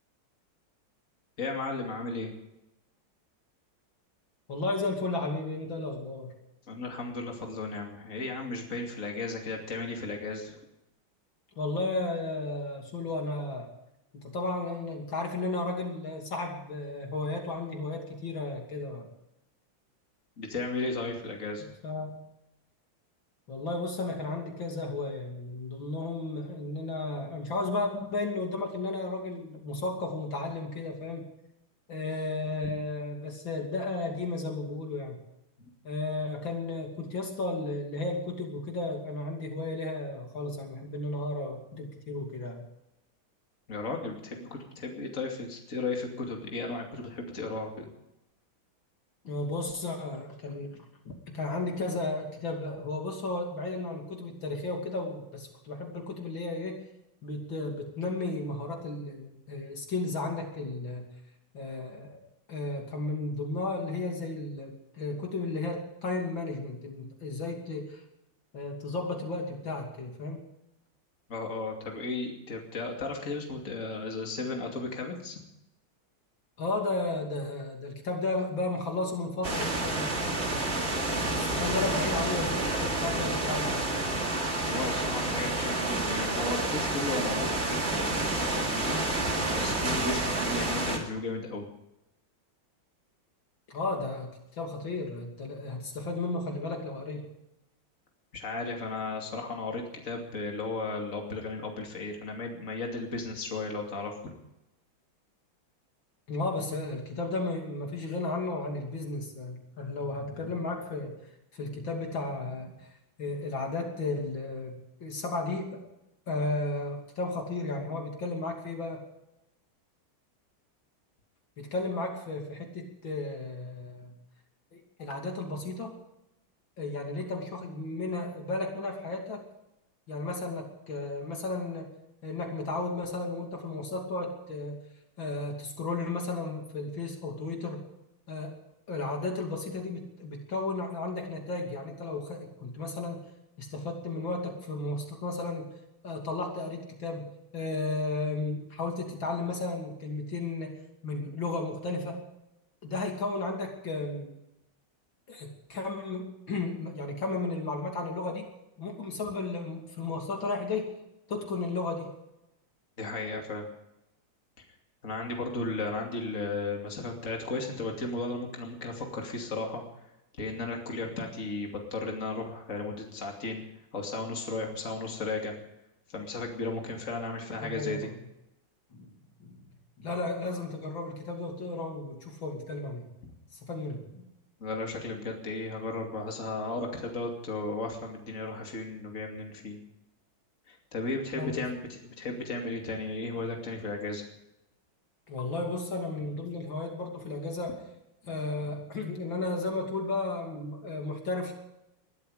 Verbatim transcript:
ايه يا معلم عامل ايه؟ والله زي الفل يا حبيبي، انت إيه الاخبار؟ انا الحمد لله فضل ونعمة. ايه يا عم مش باين في الاجازة كده، بتعمل ايه في الاجازة؟ والله يا سولو، انا انت طبعا انت عارف ان انا راجل صاحب هوايات وعندي هوايات كتيره كده. بتعمل ايه طيب في الاجازة؟ ف والله بص، انا كان عندي كذا هوايه من ضمنهم ان انا أنا مش عاوز بقى تبين قدامك ان انا راجل مثقف ومتعلم كده، فاهم؟ آه بس ده قديمه زي ما بيقولوا يعني. آه كان كنت يا اسطى اللي هي الكتب وكده، انا عندي هوايه ليها خالص. انا بحب ان انا اقرا كتب كتير وكده. يا راجل بتحب كتب، بتحب ايه طيب؟ في بتقرا ايه في الكتب؟ ايه انواع الكتب بتحب تقراها كده؟ هو بص، آه، كان كان عندي كذا كتاب. هو بص، هو بعيدا عن الكتب التاريخية وكده، بس كنت بحب الكتب اللي هي ايه، بت بتنمي مهارات السكيلز عندك. ال- آه، آه، كان من ضمنها اللي هي زي الكتب اللي هي تايم مانجمنت، ازاي ت- آه، تظبط الوقت بتاعك كده، فاهم؟ اه اه، طب ايه طب تع- تعرف كتاب اسمه ذا سبعة اتوميك هابتس؟ اه، ده ده ده الكتاب ده بقى مخلصه من فترة كده، بس عايز اراجع فيه عليه الفترة اللي بتاعته. اه الصراحة جامد، شكله يعني هو الكتاب كله على بعضه فيه سكيل جسمه، يعني عامل ريفيو جامد قوي. اه، ده كتاب خطير، انت هتستفاد منه، خلي بالك لو قريت. مش عارف، انا صراحة انا قريت كتاب اللي هو الاب الغني الاب الفقير، انا ميال ميال للبيزنس شوية لو تعرفه. اه، بس الكتاب ده ما ما فيش غنى عنه عن البيزنس. يعني لو هتكلم معاك في في الكتاب بتاع آه، العادات ال- السبعة دي، آه كتاب خطير. يعني هو بيتكلم معاك في ايه بقى؟ بيتكلم معاك في في حتة آه العادات البسيطة، آه، يعني اللي انت مش واخد منها بالك منها في حياتك. يعني مثلا انك آه، مثلا انك متعود مثلا وانت في المواصلات تقعد آه، آه، تسكرول مثلا في الفيس او تويتر. آه، العادات البسيطه دي بت- بتكون عندك نتائج. يعني انت لو خ- كنت مثلا استفدت من وقتك في المواصلات مثلا، آه، طلعت قريت كتاب، آه، حاولت تتعلم مثلا كلمتين من لغه مختلفه، ده هيكون عندك آه، كم يعني كم من المعلومات عن اللغه دي. ممكن بسبب ال- في المواصلات رايح جاي تتقن اللغه دي. دي حقيقة فعلا. انا عندي برضو ال... انا عندي ال- المسافه بتاعت كويس، انت قلت لي الموضوع ده، ممكن ممكن افكر فيه الصراحه. لان انا الكليه بتاعتي بضطر ان انا اروح لمده ساعتين او ساعه ونص رايح وساعه ونص راجع، فمسافه كبيره ممكن فعلا اعمل فيها حاجه زي دي. اه، لا لا، لازم تجرب الكتاب ده وتقرا وتشوف هو بيتكلم عن ايه، تستفاد منه. لا لا، شكلي بجد ايه هجرب، بس هقرا الكتاب دوت وافهم الدنيا رايحه فين وجايه منين فيه. طب ايه بتحب لا تعمل بت... بتحب تعمل ايه تاني؟ ايه هواياتك تاني في الاجازه؟ والله بص، انا من ضمن الهوايات برضو في الاجازه، آه ان انا زي ما تقول بقى آه، محترف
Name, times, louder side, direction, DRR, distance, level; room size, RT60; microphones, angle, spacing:
voice 1, 1.4-2.3 6.7-10.6 20.4-21.6 43.7-47.9 71.3-75.4 84.7-89.0 89.5-91.7 98.3-104.2 163.0-163.7 165.0-169.8 170.4-173.6 173.9-175.5 176.1-178.1 183.2-183.3 184.6-189.8 190.7-194.3, left 3 dB, 40° left, 1 dB, 2.9 m, -35 dB
voice 2, 4.5-6.3 11.6-13.7 14.1-19.1 21.6-22.2 23.5-31.2 31.9-35.2 35.8-42.6 49.3-50.8 51.1-56.8 57.2-61.1 61.5-62.2 62.5-68.0 68.5-70.4 76.6-80.2 81.3-83.9 93.7-97.3 106.3-111.2 111.5-112.9 113.2-115.8 116.3-119.0 121.6-124.1 124.7-125.9 126.8-129.4 130.1-131.9 132.2-134.8 135.2-137.8 138.3-138.5 138.9-143.2 143.6-145.7 146.0-150.8 151.0-152.2 152.8-154.4 155.3-158.5 158.8-160.9 161.3-162.1 177.6-178.2 178.9-179.1 179.4-179.7 180.0-183.0 183.5-184.3 191.3-191.6 195.3-197.8 198.2-201.5, left 3 dB, 65° left, 2 dB, 3.5 m, -34 dB
sound 1, 79.4-91.0, right 2 dB, 30° right, 2.8 m, -29 dB
21.0 x 13.0 x 5.1 m, 0.88 s
omnidirectional pair, 2.3 m